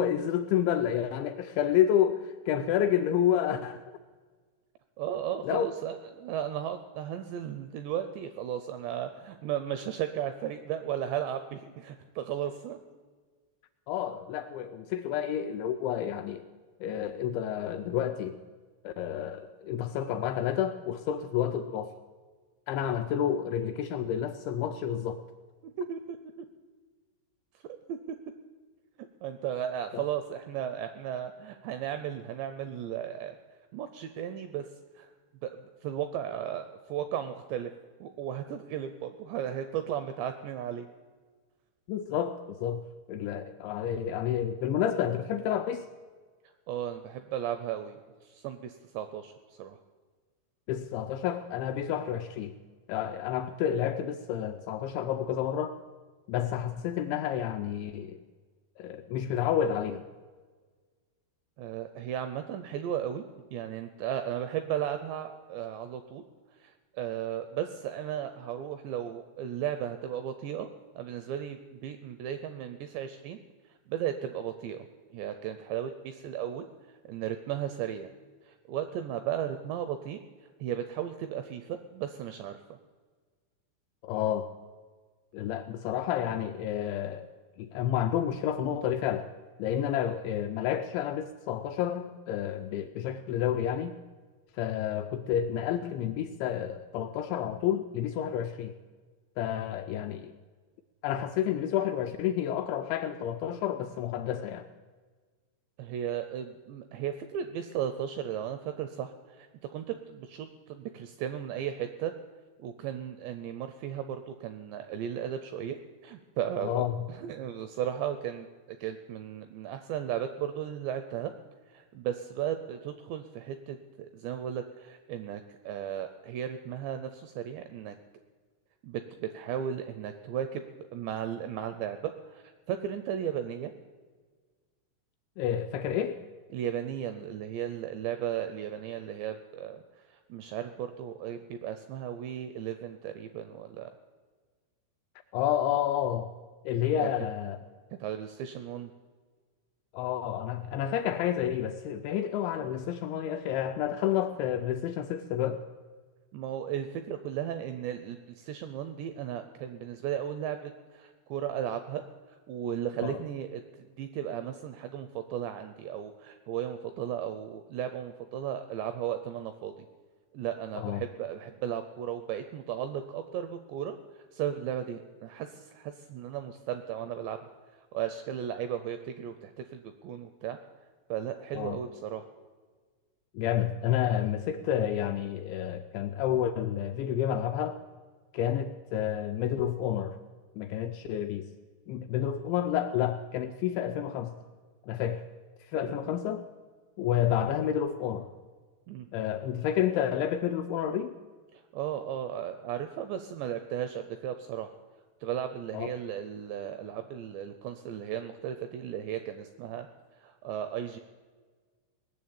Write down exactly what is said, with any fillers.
إزرت مبلة يعني خليته كان خارج إن هو اه اه لو خلاص انا أنا هقعد- هنزل دلوقتي خلاص، انا م- مش هشجع الفريق ده ولا هلعب بيه. انت خلاص. اه لا و- ومسكته بقى ايه اللي هو يعني آه انت دلوقتي آه انت خسرت أربعة ثلاثة وخسرت في الوقت الاضافي. انا عملت له ريبليكيشن لنفس الماتش بالظبط. انت خلاص، احنا احنا هنعمل هنعمل آه، ماتش تاني، بس ب- في الواقع، آه، في واقع مختلف، وهتتغلب برضه، هتطلع متعكنين عليه. بالظبط بالظبط ال- يعني يعني بالمناسبه انت بتحب تلعب بيس؟ اه، انا بحب العبها قوي، خصوصا بيس تسعتاشر بصراحة. بيس تسعتاشر انا بيس واحد وعشرين. يعني انا كنت لعبت بيس تسعتاشر برضه كذا مره، بس حسيت انها يعني آه، مش متعود عليها. آه، هي عامة حلوة قوي، يعني انت انا بحب العبها آه، على طول. آه، بس انا هروح لو اللعبة هتبقى بطيئة. أنا بالنسبة لي بي من بداية من بيس عشرين بدأت تبقى بطيئة. هي كانت حلاوة بيس الأول إن رتمها سريع. وقت ما بقى رتمها بطيء، هي بتحاول تبقى فيفا بس مش عارفة. اه لا بصراحة يعني آه، هم عندهم مشكلة في النقطة دي فعلا. لأن أنا آه، ما لعبتش أنا بيس تسعتاشر آه، ب- بشكل دوري يعني. فكنت نقلت من بيس آه، تلتاشر على طول لبيس واحد وعشرين. فيعني أنا حسيت إن بيس واحد وعشرين هي أقرب حاجة ل تلتاشر بس محدثة يعني. هي هي فكرة بيس تلتاشر لو أنا فاكر صح. أنت كنت بت- بتشوط بكريستيانو من أي حتة، وكان نيمار فيها برضو كان قليل الأدب شوية. ف اه بصراحة كانت كانت من من أحسن اللعبات برضو اللي لعبتها. بس بقى بتدخل في حتة زي ما بقولك، إنك آه هي رتمها نفسه سريع، إنك بت بتحاول إنك تواكب مع ال- مع اللعبة. فاكر أنت اليابانية؟ آه، فاكر إيه؟ اليابانية اللي هي اللعبة اليابانية اللي هي ب- مش عارف برضو بيبقى اسمها وي إحداشر تقريبا ولا. اه اه اه اللي هي كانت كانت على بلاي ستيشن واحد. اه انا انا فاكر حاجه زي دي بس بعيد قوي على بلاي ستيشن واحد يا اخي. احنا دخلنا في بلاي ستيشن ستة دلوقتي. ما هو الفكرة كلها ان البلاي ستيشن واحد دي انا كان بالنسبة لي اول لعبة كورة العبها، واللي اه خلتني ت- دي تبقى مثلا حاجة مفضلة عندي، او هواية مفضلة، او لعبة مفضلة العبها وقت ما انا فاضي. لا، انا اه بحب بحب العب كورة، وبقيت متعلق اكتر بالكورة بسبب اللعبة دي. انا حاسس حاسس ان انا مستمتع وانا بلعبها، واشكال اللعيبة وهي بتجري وبتحتفل بالجون وبتاع. فلا، حلو اه قوي بصراحة. جامد. انا مسكت يعني آه، كان اول فيديو جيم العبها كانت ميدل اوف اونر. ما كانتش بيس ميدل اوف اونر، لا لا كانت فيفا ألفين وخمسة. انا فاكر فيفا ألفين وخمسة وبعدها ميدل اوف اونر. انت فاكر انت لعبه ميدل اوف اونر دي؟ اه اه، عارفها بس ما لعبتهاش قبل كده بصراحة. كنت بلعب اللي هي اه ال- ال- الألعاب ال- الكونسول اللي هي المختلفة دي، اللي هي كان اسمها آه اي جي.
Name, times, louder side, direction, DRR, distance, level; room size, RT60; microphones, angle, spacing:
voice 1, 0.0-3.8 5.4-5.7 13.9-16.5 16.8-18.4 18.8-21.9 22.7-25.2 29.9-30.0 41.9-45.9 50.7-52.6 52.9-55.8 56.3-58.2 58.8-60.0 84.0-84.5 85.3-87.3 87.6-89.3 89.6-94.0 94.5-98.7 99.4-100.3 101.0-104.7 116.6-117.1 135.4-136.2 145.3-146.3 146.7-147.6 149.9-155.6 163.0-163.2 170.7-171.0 181.5-181.8 183.3-187.8 188.3-190.2 190.6-191.5 191.9-194.3 194.9-195.3 195.6-196.5 197.0-198.3 199.1-201.2 205.7-205.9, left 10 dB, 85° left, 6 dB, 2.7 m, -30 dB
voice 2, 5.0-12.8 25.6-26.5 27.9-28.2 29.2-33.4 33.7-34.7 35.0-35.1 35.4-37.7 38.0-40.9 46.7-49.8 61.6-63.3 63.5-66.2 66.6-70.7 71.0-73.4 73.9-74.9 75.1-78.1 78.5-80.2 80.6-82.8 105.8-112.1 112.6-118.5 118.8-121.3 121.7-128.0 128.8-133.7 136.5-143.9 146.9-147.1 148.0-148.9 156.3-169.7 170.3-177.4 177.9-180.6 181.1-182.2 195.9-196.4 198.9-199.1 201.5-204.7 205.2-209.9 210.2-211.0, right 10 dB, 85° right, 8 dB, 2.5 m, -35 dB
19.5 x 7.1 x 8.7 m, 1.4 s
omnidirectional pair, 5.7 m